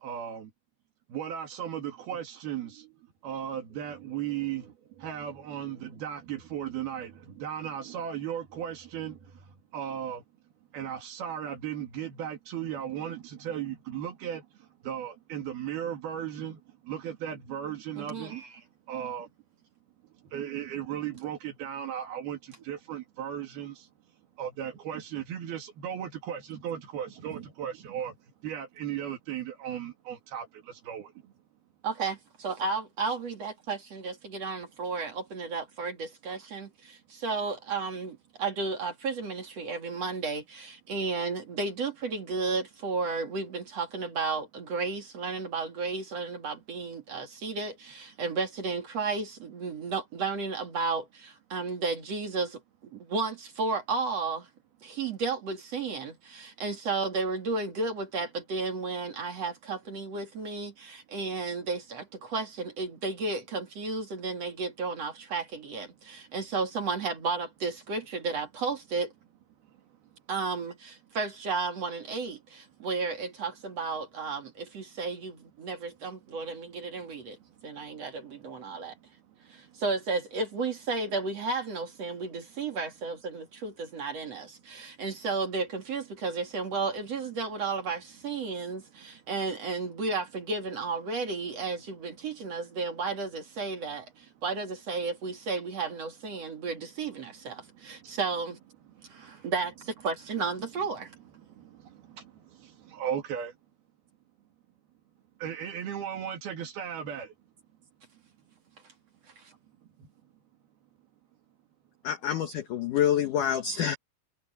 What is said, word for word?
Um, what are some of the questions uh, that we have on the docket for the night? Donna, I saw your question, uh, and I'm sorry I didn't get back to you. I wanted to tell you, look at the in the mirror version, look at that version mm-hmm. of it. Uh, it. It really broke it down. I, I went to different versions of that question. If you could just go with the question, just go with the question, go with the question, or if you have any other thing that on on topic, let's go with it. Okay, so I'll I'll read that question just to get on the floor and open it up for a discussion. So um, I do a prison ministry every Monday, and they do pretty good for, we've been talking about grace, learning about grace, learning about being uh, seated and rested in Christ, no, learning about um, that Jesus once for all, he dealt with sin. And so they were doing good with that. But then when I have company with me and they start to question it, they get confused and then they get thrown off track again. And so someone had brought up this scripture that I posted, um, First John one and eight, where it talks about um, if you say you've never, um, well, let me get it and read it. Then I ain't got to be doing all that. So it says, if we say that we have no sin, we deceive ourselves and the truth is not in us. And so they're confused because they're saying, well, if Jesus dealt with all of our sins and, and we are forgiven already, as you've been teaching us, then why does it say that? Why does it say if we say we have no sin, we're deceiving ourselves? So that's the question on the floor. Okay. A- anyone want to take a stab at it? I, I'm gonna take a really wild step.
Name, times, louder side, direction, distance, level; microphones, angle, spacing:
voice 1, 0.0-0.5 1.1-2.9 3.2-4.7 5.0-9.2 9.7-10.2 10.7-14.4 14.8-16.6 16.9-18.4 18.9-19.3 20.3-22.4 22.7-23.8 24.4-28.1 28.4-30.5 30.9-31.1 101.6-101.7 102.9-103.5 105.4-107.3, right 9 dB, 60° right, 3.7 m, -36 dB
voice 2, 18.0-18.5 31.8-54.5 54.8-69.1 70.3-77.4 77.6-79.0 79.5-98.6 99.1-101.1 109.4-109.5, right 4 dB, 40° right, 3.0 m, -33 dB
voice 3, 112.0-114.0, left 9 dB, 75° left, 1.9 m, -27 dB
omnidirectional pair, 5.4 m